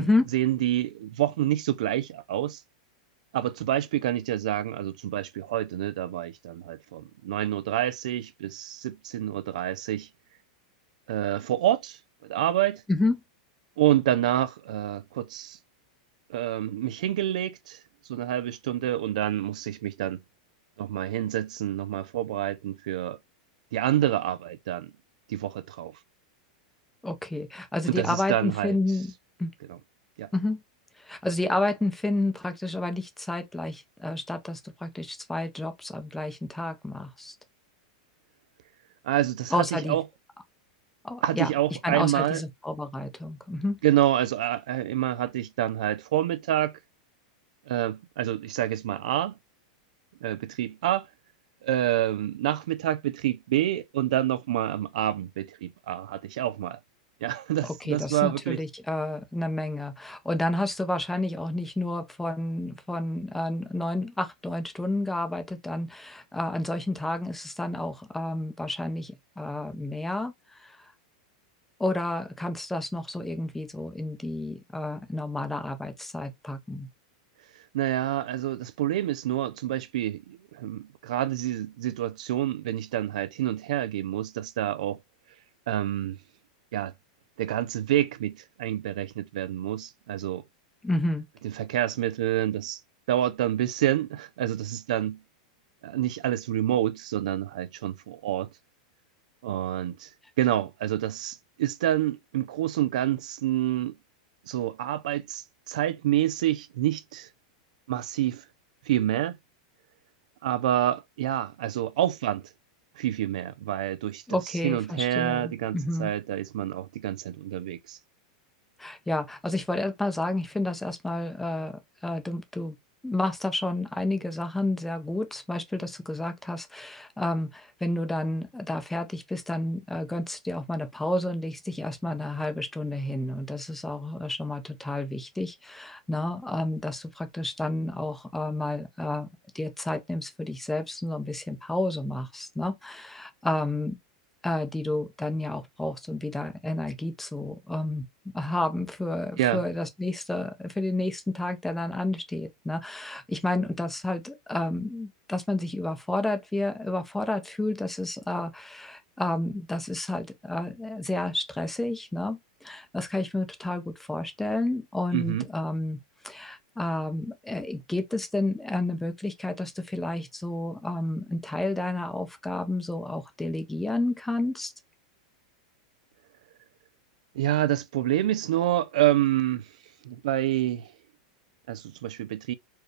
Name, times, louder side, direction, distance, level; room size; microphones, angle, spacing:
voice 1, 0.3-2.6 3.3-10.1 11.1-12.8 13.8-15.6 16.3-17.8 18.1-20.2 20.8-23.2 23.7-24.9 25.3-25.9 27.9-28.8 29.7-29.8 30.2-30.3 39.0-40.0 41.2-42.4 43.8-46.8 47.7-49.3 50.2-51.1 51.6-56.8 57.2-58.6 77.7-85.0 85.7-86.2 86.7-86.9 87.4-90.4 91.4-92.8 93.1-95.2 95.8-98.5 99.4-100.1 100.4-103.9 104.5-107.3 107.9-108.4 108.9-109.4 110.4-112.4 113.0-114.4 114.6-118.0 149.4-149.6 165.1-165.5 177.3-179.7 180.0-180.9 181.7-182.5, right 13 dB, 75° right, 0.5 m, -27 dB
voice 2, 27.0-29.1 29.4-29.5 30.3-30.6 31.0-37.3 39.5-40.0 41.0-41.5 41.8-43.8 57.8-70.9 71.8-76.9 90.8-91.2 114.3-116.1 118.8-122.8 123.0-139.3 139.5-144.0 144.4-148.0 148.3-174.7, left 2 dB, 5° left, 0.7 m, -30 dB
4.4 x 2.3 x 3.1 m
supercardioid pair, 140°, 4 cm